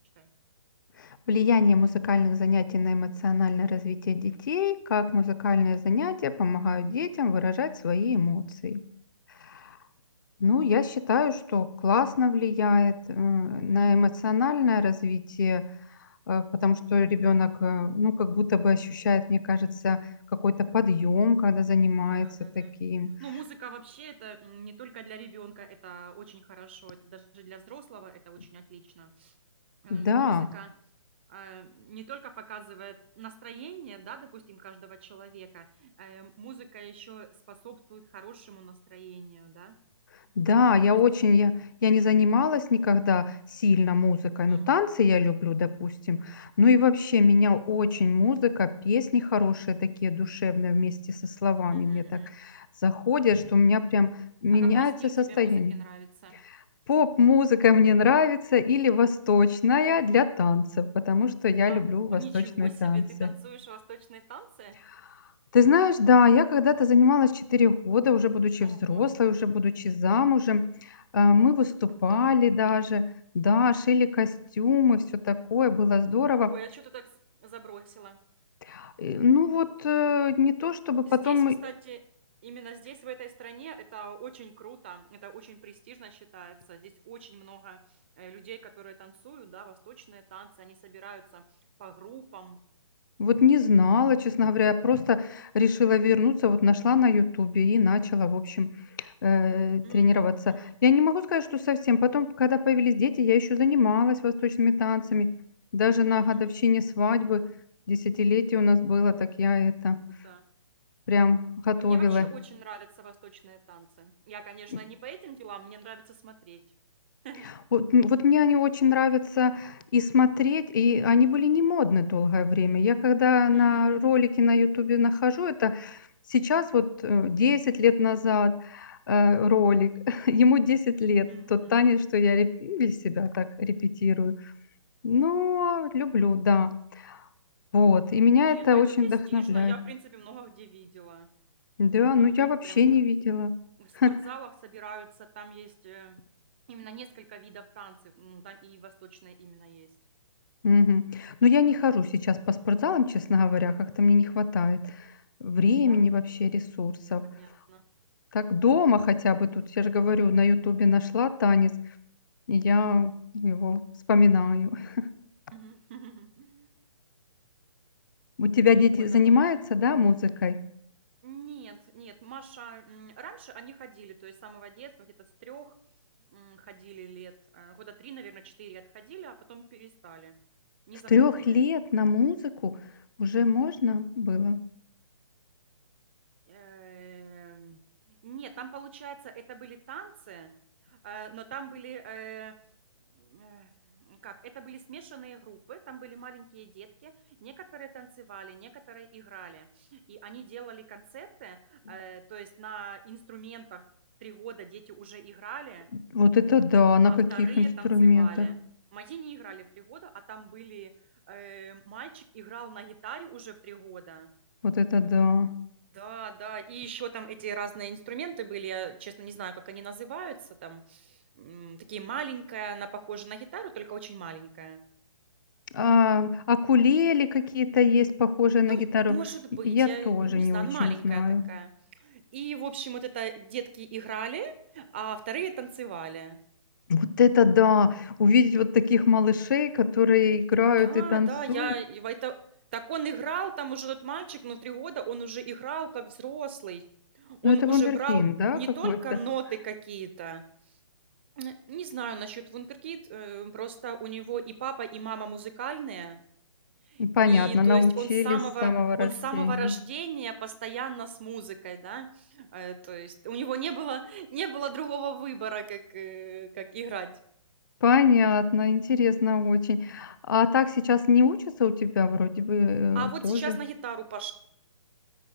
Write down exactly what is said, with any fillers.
Влияние музыкальных занятий на эмоциональное развитие детей, как музыкальные занятия помогают детям выражать свои эмоции. Ну, я считаю, что классно влияет э, на эмоциональное развитие, э, потому что ребенок, э, ну, как будто бы ощущает, мне кажется, какой-то подъем, когда занимается Мгм, мгм. таким. Ну, музыка вообще это, м, не только для ребенка, это очень хорошо, это даже для взрослого это очень отлично. М, Да, Музыка, а, не только показывает настроение, да, допустим, каждого человека, э, музыка еще способствует хорошему настроению, да. да, То я есть очень, я, я не занималась никогда сильно музыкой, ну, Мгм, танцы я люблю, допустим, ну и вообще меня очень музыка, песни хорошие такие, душевные, вместе со словами, мгм, мне так мгм. заходят, что у меня прям А какой меняется стиль тебе музыки состояние. нравится? Поп-музыка мне нравится или восточная для танцев, потому что я А, люблю ничего восточные себе, ты танцы. танцуешь восточные танцы? Ты знаешь, да, я когда-то занималась четыре года, уже будучи Ого. взрослой, уже будучи замужем. Э, Мы Круто. выступали даже, да, шили костюмы, все такое, было Ой, здорово. а что ты так с забросила? Э, Ну вот, э, не то чтобы потом Здесь, мы. кстати, именно здесь, в этой стране, это очень круто, это очень престижно считается. Здесь очень много э, людей, которые танцуют, да, восточные танцы, они собираются по группам. Вот не знала, честно говоря, я просто решила вернуться, вот нашла на "Ютубе" и начала, в общем, э, Мгм, тренироваться. мгм. Я не могу сказать, что совсем. Потом, когда появились дети, я еще занималась восточными танцами. Даже на Мгм. годовщине свадьбы, десятилетие у нас было, так я это Круто. прям Мне вообще готовила. очень нравятся восточные танцы. Я, конечно, не по этим делам, мне нравится смотреть. Вот, м, вот мне они очень нравятся и смотреть, и они были не модны долгое время. Я когда Мгм, на мгм. ролики на "Ютубе" нахожу, это сейчас вот, э, десять лет назад, э, ролик, ему десять лет, тот Мгм. танец, что я реп ну, для себя так репетирую. Но люблю, да. Вот, и меня Не, это ну это очень престижно. Я, в вдохновляет. принципе, много где видела. Да, ну я Люди вообще прям не видела. в спортзалах собираются, там есть э, именно несколько видов танцев, м, там и восточные именно есть. Мгм. Но я не хожу сейчас по спортзалам, честно говоря, как-то мне не хватает времени, вообще ресурсов. Понятно. Так дома хотя бы тут, я же говорю, на "Ютубе" нашла танец, и я его вспоминаю. Мгм. У тебя дети Ой, ну мы... занимаются, да, музыкой? Нет, нет, Маша... м, Раньше они ходили, то есть с самого детства, где-то с трех ходили лет, э, года три, наверное, четыре отходили, а потом перестали. Не С трех захотели. лет на музыку уже можно было? Эм, Нет, там, получается, это были танцы, э, но там были, э, э, как, это были смешанные группы, там были маленькие детки, некоторые танцевали, некоторые играли. И они делали концерты, э, то есть на инструментах в три года дети уже играли, Вот это да, на а каких вторые инструментах? танцевали. Мои не играли в три года, а там были, э, мальчик играл на гитаре уже в три года. Вот это да. Да, да, и еще там эти разные инструменты были, я, честно, не знаю, как они называются, там, м, такие маленькая, она похожа на гитару, только очень маленькая. А, акулеле какие-то есть, похожие на Ну, гитару. может быть, Я я тоже не не знаю, она очень маленькая знаю. такая. И, в общем, вот это детки играли, а вторые танцевали. Вот это да! Увидеть вот таких малышей, которые играют и Да, да, я танцуют. и в это так он играл, там уже тот мальчик, ну, три года, он уже играл как взрослый. Ну, Он это уже брал вундеркинд, да, не только какой-то? ноты какие-то. М, не знаю насчет вундеркид, э, просто у него и папа, и мама музыкальные. И Понятно, то есть он с научились с самого самого он с самого рождения. рождения постоянно с музыкой, да. Э, то есть у него не было не было другого выбора, как, э, как играть. Понятно, интересно очень. А так сейчас не учатся у тебя вроде бы, А э, вот сейчас тоже? на гитару пошел.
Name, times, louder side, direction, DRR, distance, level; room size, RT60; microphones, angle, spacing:
voice 1, 1.3-8.8 10.4-15.6 16.3-20.0 20.4-22.3 22.6-23.1 29.9-30.5 40.4-43.3 43.6-54.1 54.4-55.7 56.9-63.3 65.5-70.6 71.1-73.1 73.3-76.5 78.7-81.5 93.2-98.7 99.2-100.6 100.8-105.3 105.7-107.4 107.9-110.0 111.1-112.3 117.7-126.0 126.3-134.3 135.0-136.7 137.0-137.2 137.7-139.8 141.8-143.5 144.0-144.1 150.6-154.8 155.4-157.2 158.3-161.7 162.5-163.8 164.1-165.1 168.4-170.6 181.1-182.4 182.6-182.7 183.2-184.6 206.1-208.5 214.6-215.5 225.7-229.2 229.6-231.4 236.9-241.7 247.4-248.6 248.8-249.0 257.0-259.7 267.8-273.6, left 5 dB, 40° left, 14 dB, 0.5 m, -23 dB
voice 2, 22.1-22.8 23.2-29.3 29.8-30.7 31.3-39.8 40.5-41.0 44.5-44.7 51.7-52.3 54.5-56.4 61.7-61.8 62.1-64.7 68.6-69.0 72.1-72.3 76.4-77.1 77.4-78.2 81.1-81.4 81.6-82.0 82.4-87.8 88.2-91.4 91.8-92.6 99.8-100.7 106.1-106.4 110.2-110.4 111.8-116.6 117.2-117.5 123.5-124.1 131.3-131.8 138.4-141.3 142.2-143.2 143.8-146.2 146.7-149.9 151.6-151.7 155.9-156.0 157.4-157.8 165.5-166.7 169.1-169.4 171.2-175.1 175.4-175.7 176.3-180.3 180.9-181.1 181.5-181.6 186.5-187.8 188.1-190.5 191.0-192.5 193.2-197.1 197.4-203.8 204.2-205.9 207.1-208.5 208.9-210.9 211.3-214.3 215.9-224.8 228.7-228.8 229.1-231.2 231.5-231.7 232.0-236.4 240.8-242.3 242.7-246.8 247.2-248.2 248.5-250.4 251.4-256.2 256.9-258.7 259.0-267.1 272.9-274.3, right 8 dB, 20° right, 11 dB, 0.4 m, -40 dB
12.5 x 4.8 x 4.8 m, 0.70 s
hypercardioid pair, 150°, 17 cm